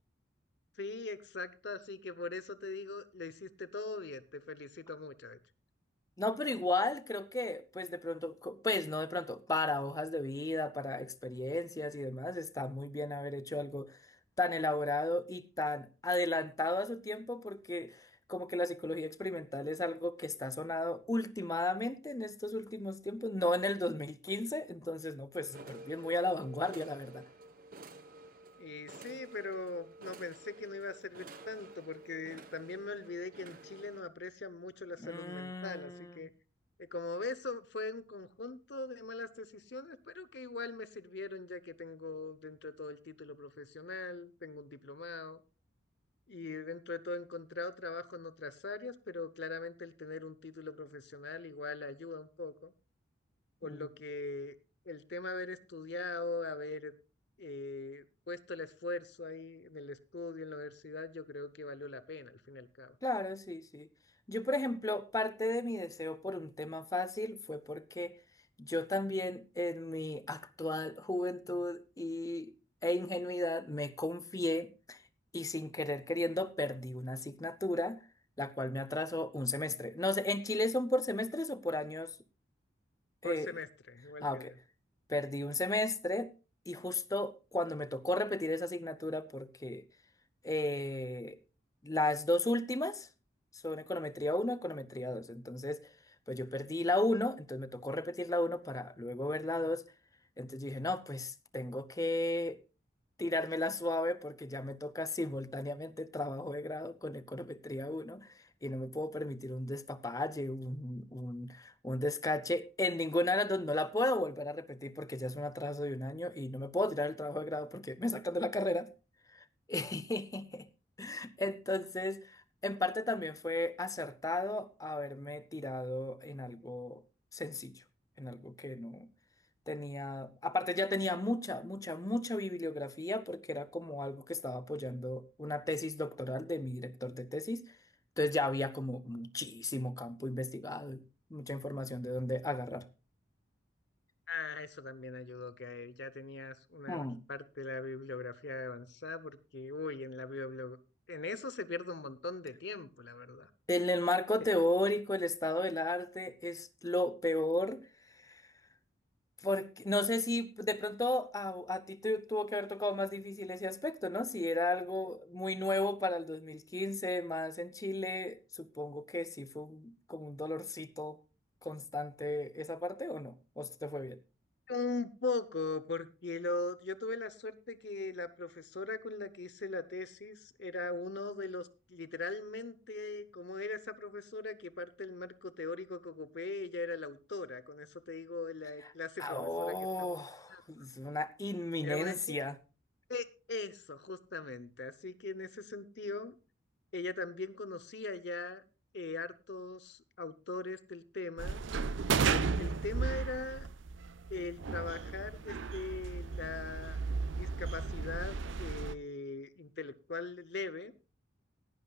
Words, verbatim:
Sí, exacto, así que por eso te digo, lo hiciste todo bien, te felicito mucho, de hecho. No, pero igual creo que, pues de pronto, co- pues no de pronto, para hojas de vida, para experiencias y demás, está muy bien haber hecho algo tan elaborado y tan adelantado a su tiempo, porque como que la psicología experimental es algo que está sonado ultimadamente en estos últimos tiempos, no en el dos mil quince, entonces no, pues súper bien, muy a la vanguardia, la verdad. Y sí, pero no pensé que no iba a servir tanto, porque también me olvidé que en Chile no aprecian mucho la salud mental, así Mm, que eh, como ves, eso fue un conjunto de malas decisiones, pero que igual me sirvieron ya que tengo dentro de todo el título profesional, tengo un diplomado y dentro de todo he encontrado trabajo en otras áreas, pero claramente el tener un título profesional igual ayuda un poco. Por lo mm. que el tema de haber estudiado, haber eh, puesto el esfuerzo ahí en el estudio, en la universidad, yo creo que valió la pena al fin y al cabo. Claro, sí, sí. Yo, por ejemplo, parte de mi deseo por un tema fácil fue porque yo también en mi actual juventud y, e ingenuidad me confié y sin querer queriendo perdí una asignatura, la cual me atrasó un semestre. No sé, ¿en Chile son por semestres o por años? Por Eh, semestre, igual ah, que ok. allá. Perdí un semestre y justo cuando me tocó repetir esa asignatura porque eh, las dos últimas son econometría uno, econometría dos. Entonces, pues yo perdí la uno, entonces me tocó repetir la uno para luego ver la dos. Entonces yo dije, no, pues tengo que tirármela suave porque ya me toca simultáneamente trabajo de grado con econometría uno y no me puedo permitir un despapalle, un, un un descache en ninguna de las dos, no la puedo volver a repetir porque ya es un atraso de un año y no me puedo tirar el trabajo de grado porque me sacan de la carrera. Entonces, en parte también fue acertado haberme tirado en algo sencillo, en algo que no tenía, aparte ya tenía mucha, mucha, mucha bibliografía porque era como algo que estaba apoyando una tesis doctoral de mi director de tesis, entonces ya había como muchísimo campo investigado, y mucha información de dónde agarrar. Ah, eso también ayudó, que ya tenías una Hmm. parte de la bibliografía avanzada, porque, uy, en la biblio- en eso se pierde un montón de tiempo, la verdad. En el marco teórico, el estado del arte es lo peor. Porque no sé si de pronto a, a ti te tuvo que haber tocado más difícil ese aspecto, ¿no? Si era algo muy nuevo para el dos mil quince más en Chile, supongo que sí fue un- como un dolorcito constante esa parte, ¿o no? ¿O se te fue bien? Un poco, porque lo, yo tuve la suerte que la profesora con la que hice la tesis era uno de los, literalmente, como era esa profesora, que parte del marco teórico que ocupé, ella era la autora, con eso te digo la clase de Ah, profesora que estamos oh, hablando. es una Era una chica, inminencia. eh, eso, justamente, así que en ese sentido, ella también conocía ya eh, hartos autores del tema y el tema era el trabajar desde la discapacidad eh, intelectual leve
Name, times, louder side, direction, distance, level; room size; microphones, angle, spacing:
voice 1, 0.8-5.4 28.6-36.3 36.8-45.4 46.3-52.7 53.6-54.5 54.9-57.0 57.4-63.0 83.2-84.5 144.3-150.8 151.1-153.5 154.4-154.5 174.7-190.2 190.5-190.6 191.8-192.4 193.1-196.4 196.9-198.6 198.9-201.6 202.2-203.7 204.3-207.0 207.3-210.9, left 3 dB, 65° left, 0.8 m, -40 dB
voice 2, 6.2-14.0 14.4-27.2 35.0-36.3 53.6-53.9 63.0-63.9 64.3-68.1 68.6-72.5 72.8-75.0 75.3-78.0 78.4-82.2 83.2-83.5 84.2-84.5 85.1-86.3 86.7-89.8 90.4-91.4 91.8-93.1 93.5-95.9 96.3-99.8 100.4-102.6 103.2-108.3 108.6-118.9 119.3-120.7 121.0-127.0 127.3-127.8 128.2-129.1 129.7-137.6 138.2-141.0 141.3-142.9 146.9-147.2 153.7-157.8 158.2-158.4 159.4-171.2 171.6-174.2 189.2-192.6, left 1 dB, 20° left, 0.7 m, -35 dB
sound 1, 25.3-34.0, right 2 dB, 45° right, 1.2 m, -52 dB
sound 2, 201.4-208.9, right 5 dB, 85° right, 0.6 m, -34 dB
18.0 x 11.0 x 2.3 m
head